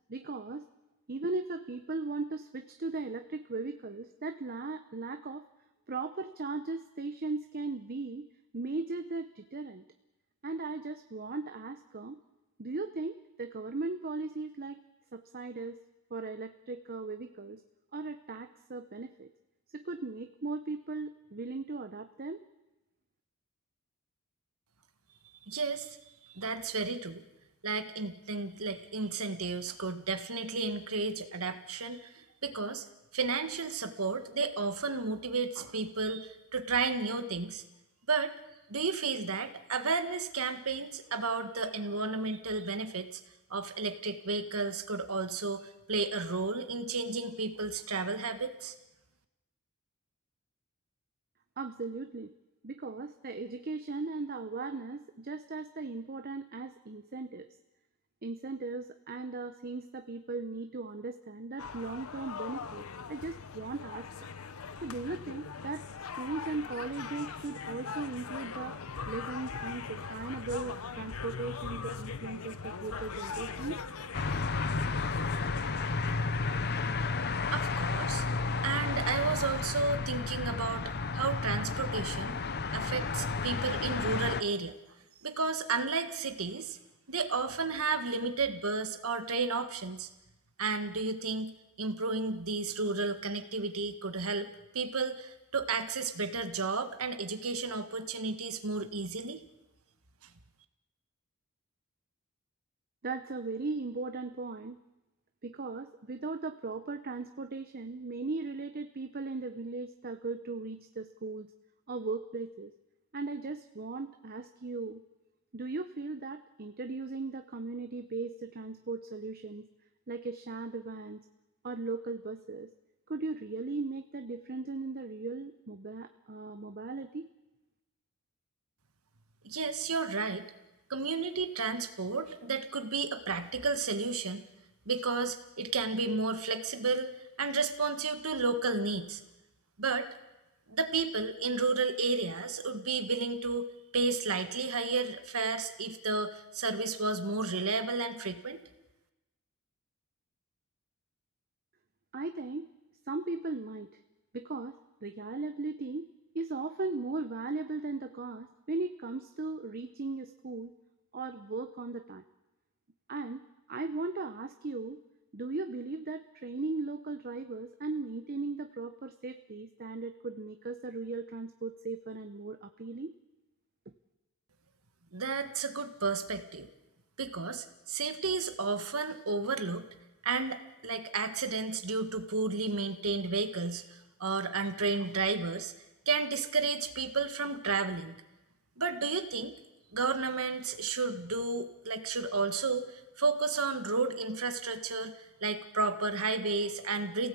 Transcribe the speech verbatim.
Because even if a people want to switch to the electric vehicles, that la- lack of proper charger stations can be major the deterrent. And I just want to ask, uh, do you think the government policies like subsidies for electric uh, vehicles or a tax uh, benefits so could make more people willing to adopt them? Yes, that's very true. Like in, in- like incentives could definitely encourage adaptation because financial support they often motivates people to try new things. But do you feel that awareness campaigns about the environmental benefits of electric vehicles could also play a role in changing people's travel habits? Absolutely. Because the education and the awareness just as the important as incentives. Incentives and uh, since the people need to understand that long-term benefits, I just want to ask you. So do you think that schools and colleges should also include the lessons on sustainable transportation to influences the future generations? Of course. And I was also thinking about how transportation affects people in rural area because unlike cities, they often have limited bus or train options. And do you think improving these rural connectivity could help people to access better job and education opportunities more easily? That's a very important point because without the proper transportation, many related people in the village struggle to reach the schools or workplaces. And I just want to ask you, do you feel that introducing the community based transport solutions like a shared vans or local buses could you really make the difference in the real mobi- uh, mobility? Yes, you're right. Community transport that could be a practical solution because it can be more flexible and responsive to local needs. But the people in rural areas would be willing to pay slightly higher fares if the service was more reliable and frequent. I think some people might because reliability is often more valuable than the cost when it comes to reaching a school or work on the time. And I want to ask you, do you believe that training local drivers and maintaining the proper safety standard could make us a real transport safer and more appealing? That's a good perspective because safety is often overlooked and like accidents due to poorly maintained vehicles or untrained drivers can discourage people from traveling. But do you think governments should do like should also focus on road infrastructure like proper highways and bridges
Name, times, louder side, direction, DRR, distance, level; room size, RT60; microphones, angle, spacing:
voice 1, 0.1-0.7 1.1-5.5 5.9-8.3 8.5-9.8 10.4-12.2 12.6-14.8 15.1-15.8 16.1-17.6 17.9-19.3 19.7-22.4 51.6-52.3 52.6-57.5 58.2-64.3 64.8-65.8 66.1-68.8 69.1-73.8 103.0-104.8 105.4-111.5 111.9-112.7 113.1-115.0 115.5-119.7 120.1-121.2 121.6-122.7 123.1-127.3 152.1-152.7 153.1-154.0 154.3-156.1 156.3-160.7 161.1-162.2 163.1-163.4 163.7-165.0 165.3-173.1, right 3 dB, 45° right, 8 dB, 0.9 m, -38 dB
voice 2, 25.5-26.0 26.3-27.2 27.6-32.9 33.1-37.6 38.1-38.3 38.7-43.2 43.5-48.7 77.5-78.2 78.6-82.4 82.7-84.7 85.2-86.8 87.1-90.1 90.6-94.5 94.7-99.4 129.4-130.4 130.9-134.4 134.8-139.2 139.8-140.1 140.7-143.6 143.9-148.6 175.1-176.7 177.2-179.9 180.2-183.8 184.2-185.7 186.0-188.2 188.8-189.5 189.9-195.1 195.4-197.3, right 4 dB, 85° right, 9 dB, 1.7 m, -32 dB
sound 1, 61.6-76.6, left 5 dB, 80° left, 0.9 m, -41 dB
sound 2, 74.1-84.4, left 4 dB, 50° left, 0.9 m, -32 dB
27.5 x 17.5 x 8.6 m, 1.0 s
head